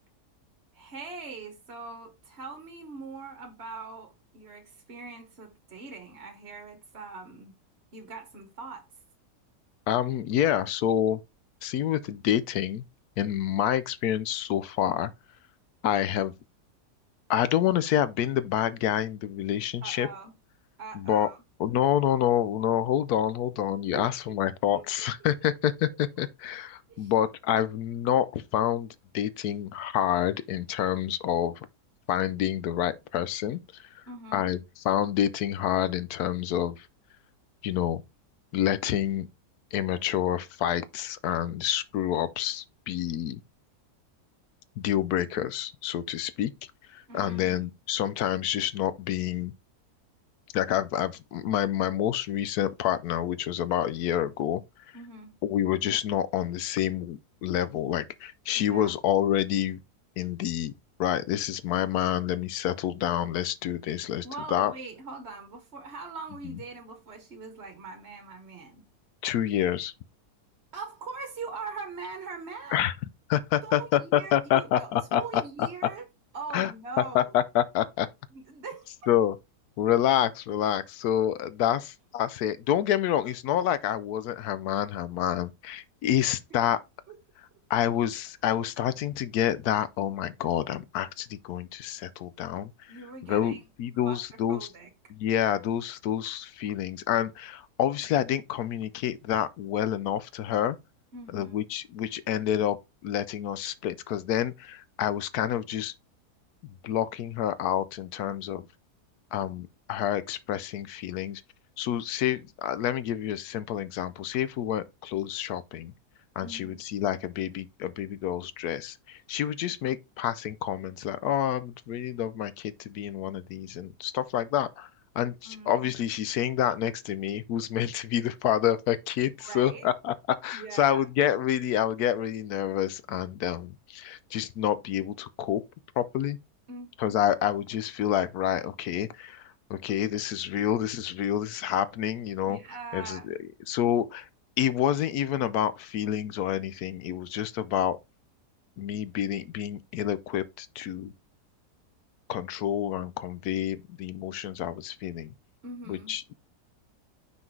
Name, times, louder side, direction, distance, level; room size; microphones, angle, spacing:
voice 1, 0.7-7.6 7.9-8.9 19.8-20.3 20.8-21.4 23.9-24.1 25.2-25.3 26.9-27.1 34.1-34.4 47.1-47.7 54.9-55.4 58.6-58.9 64.2-68.8 70.7-72.9 73.6-76.0 76.3-77.3 78.3-78.9 86.5-86.6 92.9-93.6 94.0-94.2 94.5-94.9 101.1-101.5 116.4-116.8 125.4-125.9 129.4-129.9 130.5-131.0 136.7-136.9 142.5-143.4 155.6-156.1, right 4 dB, 45° right, 1.2 m, -41 dB
voice 2, 9.9-11.2 11.6-12.8 13.2-15.1 15.8-16.3 17.3-20.1 20.9-21.3 21.6-31.6 32.1-34.0 34.3-36.9 37.6-38.0 38.5-39.3 39.7-43.4 44.8-46.5 46.9-49.5 50.5-54.6 55.4-59.8 60.2-60.7 61.0-64.7 66.4-66.6 69.2-69.9 72.7-72.9 73.3-75.4 76.5-76.7 77.1-78.1 79.1-79.4 79.8-86.8 87.7-92.7 93.2-94.6 95.1-100.8 101.3-102.8 103.0-105.9 106.8-108.7 109.3-111.4 111.8-115.9 116.4-124.9 125.1-130.1 130.4-135.6 136.0-136.4 137.0-139.4 139.7-142.6 142.9-143.4 143.7-144.3 144.6-148.0 148.8-151.1 152.3-155.3 155.9-156.3, left 11 dB, 75° left, 1.1 m, -28 dB
5.7 x 3.9 x 4.6 m
omnidirectional pair, 1.7 m